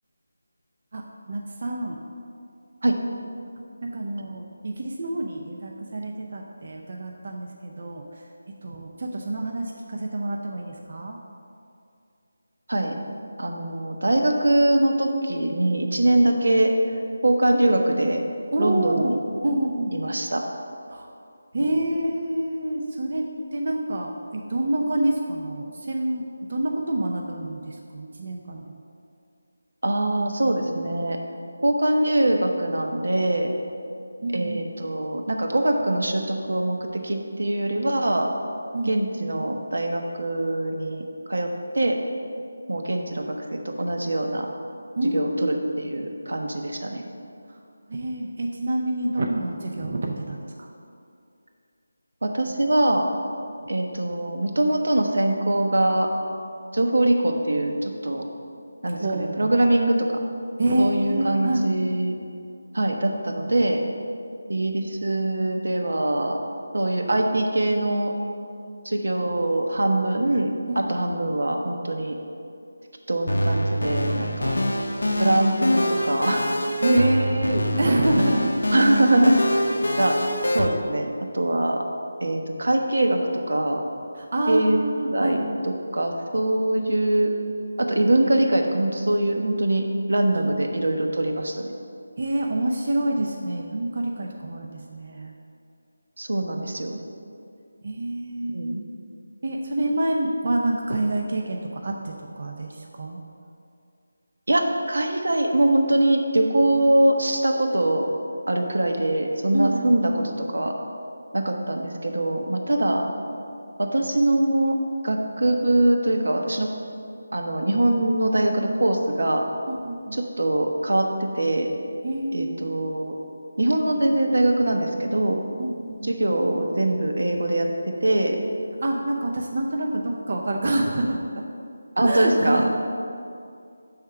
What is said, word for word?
あ、松さん、はい。なんかあの、イギリスの方に留学されてたって伺ったんですけど、えっと、ちょっとその話聞かせてもらってもいいですか？はい。あの、大学の時にいちねんだけ交換留学でロンドンにおー、うんうんうん。いました。へえ、それってなんか、え、どんな感じですか？あの、専、どんなことを学ぶんですか？ いち 年間で。ああ、そうですね。交換留学なので、えっうんと、なんか語学の習得を目的っていうよりは、うん。うん。現地の大学に通って、もう現地の学生と同じようなう授業を取るっていん。う感じでしたね。えーえ、ちなみにどんな授業を取ってたんですか？私は、えっと、もともとの専攻が情報理工っていうちょっと、なんですかね、プログラミングとか、えそういう感ー、はい。じ、はい、だったので、イギリスでは、そういう アイティー 系の授業半分、あとうん。半分は本当に適当な感じで、なんか、フランス語とか、そうへえ。いうのが、そうですね。あとは、えっと、会計学とか、経ああ、はい。済とか、そういう、あと異文化理解とか、本当そういう、本当にランダムでいろいろ取りましたね。へえ、面白いですね。異文化理解とかもあるんですね。そうなんですよ。へうん。え。え、それ前はなんか海外経験とかあってとかですか？いや、海外、もう本当に旅行したことあるくらいで、そんうんうな住んだことんとかなかったんですけど、まあ、ただ、私の学部というか、私の、あの、日本の大学のコースが、うん。うんちょっと変わってて、うん。えっへえ。と、日本の全然大学なんですけど、うんうん。授業を全部英語でやってて、あ、なんか私なんとなくどっかわかるかも。あ、本当ですか？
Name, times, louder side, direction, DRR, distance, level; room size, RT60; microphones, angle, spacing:
voice 1, 0.9-2.0 3.8-8.2 8.6-11.2 18.5-19.1 19.4-19.9 20.9-21.1 21.5-26.2 26.5-28.7 34.2-34.7 38.7-39.1 45.0-45.7 47.5-47.6 47.9-50.7 58.9-59.5 60.6-61.7 70.7-71.0 76.8-78.5 84.1-85.7 92.2-95.3 97.8-98.8 99.4-103.2 109.5-110.0 119.7-120.2 122.0-122.7 125.6-126.2 128.8-131.2 132.0-132.8, right 1 dB, 40° right, 0 dB, 0.5 m, -27 dB
voice 2, 13.4-16.7 17.2-18.2 18.6-19.2 19.9-20.4 29.8-31.2 31.6-33.5 34.3-38.3 38.9-42.0 42.7-44.5 45.1-47.0 52.2-53.1 53.7-56.1 56.7-58.2 58.8-60.1 60.8-62.1 62.7-63.8 64.5-66.4 66.7-68.1 68.8-72.2 73.1-74.6 75.2-76.5 78.7-79.6 80.0-80.1 80.5-81.1 81.3-81.8 82.2-83.2 83.5-83.8 84.5-84.8 85.1-85.4 85.9-87.3 87.8-91.6 96.2-97.0 98.5-98.8 104.5-108.1 108.5-110.7 111.3-113.1 113.8-114.8 115.0-116.7 117.3-119.4 120.1-121.7 122.3-123.2 123.6-125.4 126.0-128.4 132.0-132.6, right 1 dB, 80° right, 3 dB, 0.8 m, -23 dB
sound 1, 73.3-80.7, left 1 dB, 90° left, 0.7 m, -24 dB
6.5 x 3.6 x 5.7 m, 2.4 s
figure-of-eight pair, 175°, 0 cm